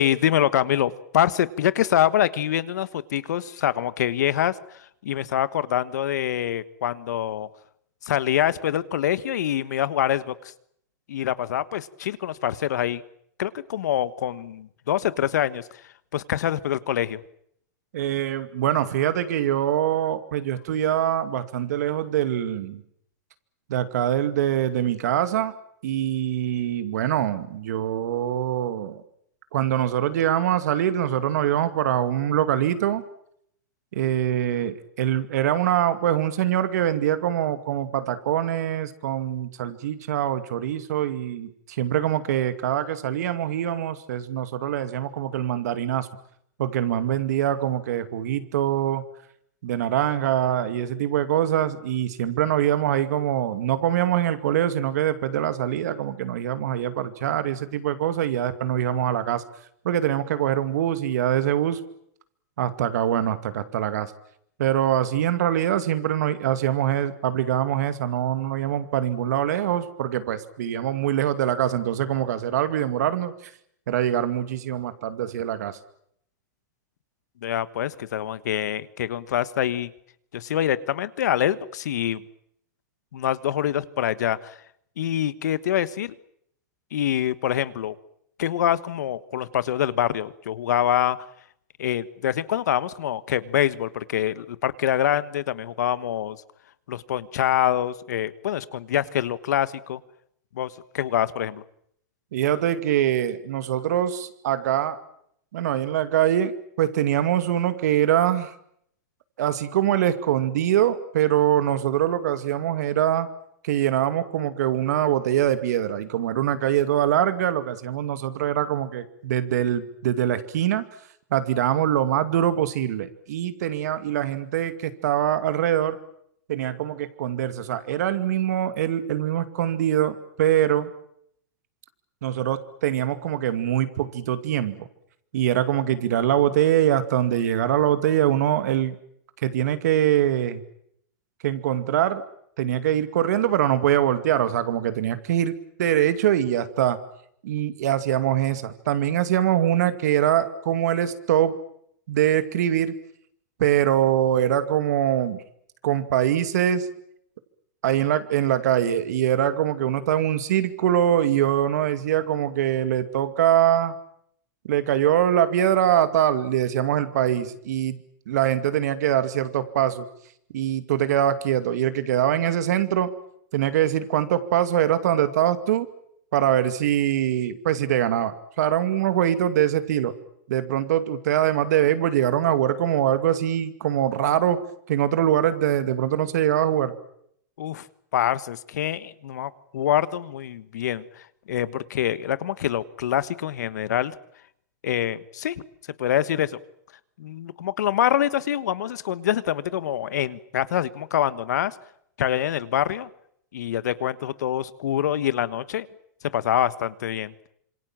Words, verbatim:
Y dímelo, Camilo. Parce, pilla que estaba por aquí viendo unas foticos, o sea, como que viejas, y me estaba acordando de cuando salía después del colegio y me iba a jugar Xbox. Y la pasaba, pues, chill con los parceros ahí. Creo que como con doce, trece años. Pues, ¿qué hacías después del colegio? Eh, bueno, fíjate que yo, pues yo estudiaba bastante lejos del, de acá del, de, de mi casa y bueno, yo, cuando nosotros llegamos a salir, nosotros nos íbamos para un localito. Eh, él, era una, pues un señor que vendía como, como patacones con salchicha o chorizo y siempre como que cada que salíamos íbamos, es- nosotros le decíamos como que el mandarinazo, porque el man vendía como que juguito de naranja y ese tipo de cosas y siempre nos íbamos ahí como, no comíamos en el colegio, sino que después de la salida como que nos íbamos ahí a parchar y ese tipo de cosas y ya después nos íbamos a la casa, porque teníamos que coger un bus y ya de ese bus hasta acá, bueno, hasta acá, hasta la casa. Pero así en realidad siempre nos hacíamos, es- aplicábamos esa, no, no íbamos para ningún lado lejos, porque pues vivíamos muy lejos de la casa, entonces como que hacer algo y demorarnos era llegar muchísimo más tarde así de la casa. Vea, pues, que está como que, que contraste ahí. Yo sí iba directamente al Xbox y unas dos horitas por allá. ¿Y qué te iba a decir? Y, por ejemplo, ¿qué jugabas como con los parceros del barrio? Yo jugaba, eh, de vez en cuando jugábamos como que béisbol, porque el parque era grande, también jugábamos los ponchados, eh, bueno, escondías, que es lo clásico. ¿Vos qué jugabas, por ejemplo? Fíjate que nosotros acá, bueno, ahí en la calle, pues teníamos uno que era así como el escondido, pero nosotros lo que hacíamos era que llenábamos como que una botella de piedra y como era una calle toda larga, lo que hacíamos nosotros era como que desde el- desde la esquina la tirábamos lo más duro posible y tenía y la gente que estaba alrededor tenía como que esconderse, o sea, era el mismo el, el mismo escondido, pero nosotros teníamos como que muy poquito tiempo y era como que tirar la botella y hasta donde llegara la botella uno, el que tiene que, que encontrar, tenía que ir corriendo pero no podía voltear, o sea, como que tenías que ir derecho y ya está. Y, y hacíamos esa. También hacíamos una que era como el stop de escribir, pero era como con países ahí en la, en la calle y era como que uno estaba en un círculo y uno decía como que le toca, le cayó la piedra a tal, le decíamos el país y la gente tenía que dar ciertos pasos y tú te quedabas quieto y el que quedaba en ese centro tenía que decir cuántos pasos era hasta donde estabas tú para ver si, pues si te ganaba. O sea, eran unos jueguitos de ese estilo. De pronto ustedes además de béisbol llegaron a jugar como algo así como raro que en otros lugares de, de pronto no se llegaba a jugar. Uf, parce, es que no me acuerdo muy bien, eh, porque era como que lo clásico en general, eh, sí, se podría decir eso. Mm, Como que lo más rarito así, jugamos escondidas exactamente como en casas así como que abandonadas que había en el barrio, y ya te cuento, todo oscuro y en la noche se pasaba bastante bien.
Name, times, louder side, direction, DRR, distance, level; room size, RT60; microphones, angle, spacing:
voice 1, 0.0-4.5 5.0-7.5 8.0-10.5 11.1-13.0 13.4-15.6 16.1-17.2 77.4-79.9 80.3-82.2 83.1-84.6 85.0-86.1 86.9-87.9 88.4-91.2 91.8-96.4 96.9-100.0 100.5-101.6 187.6-187.9 188.1-194.1 194.8-195.5 196.0-196.6 197.2-201.7 202.2-203.1 203.5-205.9 206.3-207.3, left 11 dB, 85° left, 16 dB, 1.3 m, -25 dB
voice 2, 17.9-22.8 23.7-25.5 25.8-29.0 29.5-33.0 33.9-41.5 41.8-46.1 46.6-49.0 49.6-59.4 59.8-61.8 62.6-64.1 64.6-73.3 73.9-75.8 102.3-105.0 105.5-106.5 106.8-108.5 109.4-113.3 113.6-120.8 121.3-126.0 126.5-130.9 132.2-134.8 135.3-139.0 139.4-140.6 141.4-142.2 142.6-147.0 147.4-151.6 152.1-152.9 153.6-155.4 155.8-156.9 157.8-164.0 164.6-170.1 170.5-173.1 173.5-175.9 176.3-180.1 180.5-184.6 184.9-186.9, right 11 dB, 75° right, 11 dB, 2.4 m, -23 dB
26.5 x 24.5 x 7.5 m, 0.71 s
supercardioid pair, 155°, 9 cm